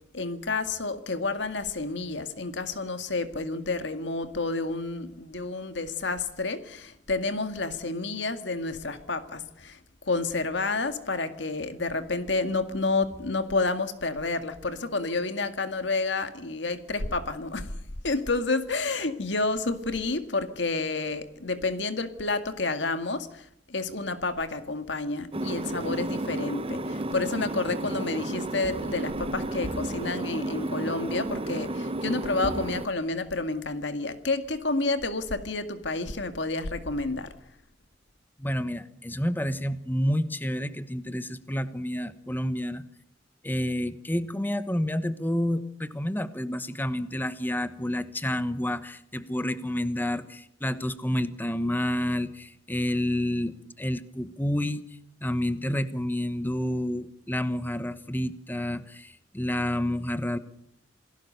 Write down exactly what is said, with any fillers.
en caso que guardan las semillas, en caso, no sé, pues de un terremoto, de un, de un desastre, tenemos las semillas de nuestras papas conservadas para que de repente no, no, no podamos perderlas. Por eso cuando yo vine acá a Noruega y hay tres papas nomás. Entonces yo sufrí porque dependiendo el plato que hagamos, es una papa que acompaña y el sabor es diferente. Por eso me acordé cuando me dijiste de, de las papas que cocinan en, en Colombia, porque yo no he probado comida colombiana, pero me encantaría. ¿Qué, qué comida te gusta a ti de tu país que me podrías recomendar? Bueno, mira, eso me parece muy chévere que te intereses por la comida colombiana. Eh, ¿qué comida colombiana te puedo recomendar? Pues básicamente el ajiaco, la changua, te puedo recomendar platos como el tamal, el, el cucuy, también te recomiendo la mojarra frita, la mojarra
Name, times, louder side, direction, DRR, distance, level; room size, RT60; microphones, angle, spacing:
voice 1, 0.1-17.7 18.0-37.3, left 3 dB, 70° left, 9 dB, 2.0 m, -30 dB
sound 1, 25.3-32.9, right 1 dB, 30° right, 0.9 m, -32 dB
voice 2, 38.4-42.8 43.4-54.8 55.2-60.4, left 1 dB, 10° left, 12 dB, 1.1 m, -29 dB
27.5 x 17.5 x 6.8 m, 0.73 s
head